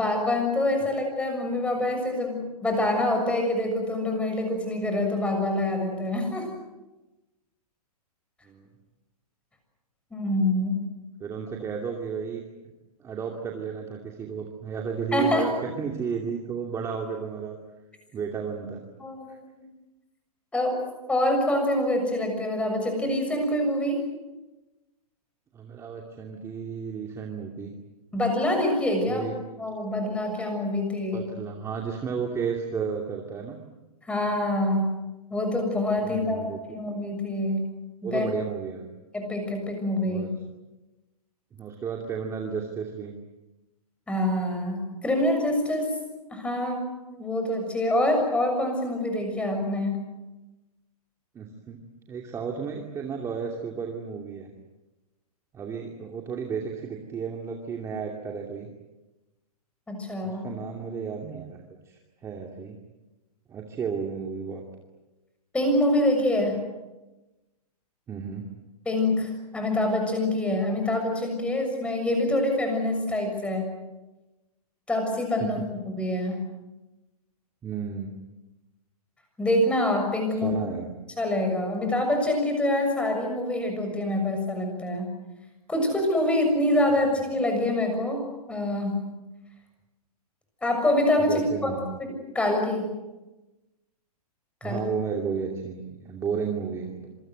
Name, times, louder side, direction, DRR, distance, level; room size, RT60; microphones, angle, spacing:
voice 1, 0.0-6.5 10.1-10.9 15.1-15.5 19.0-19.3 19.6-19.7 20.5-20.8 21.1-24.0 28.1-29.2 29.6-31.2 34.1-34.9 35.3-37.6 38.0-38.2 39.1-40.2 44.1-45.9 46.3-50.0 59.9-60.4 65.5-66.6 68.8-73.6 74.9-75.6 75.9-76.4 79.4-80.6 81.2-85.1 85.7-89.0 90.6-91.7 92.0-92.9 94.6-94.8, left 1 dB, 5° left, 4 dB, 6.7 m, -25 dB
voice 2, 11.2-12.4 13.0-17.6 18.1-18.8 19.3-19.4 25.5-27.7 29.1-29.3 31.1-33.6 36.0-36.6 38.0-38.9 40.0-40.3 41.6-43.1 51.3-51.8 52.1-54.5 55.5-58.7 60.2-62.8 63.5-64.6 68.1-68.4 77.6-78.1 80.3-80.9 91.3-91.8 94.6-97.1, right 6 dB, 15° right, 1 dB, 2.6 m, -33 dB
27.0 x 24.5 x 8.1 m, 1.1 s
hypercardioid pair, 150°, 20 cm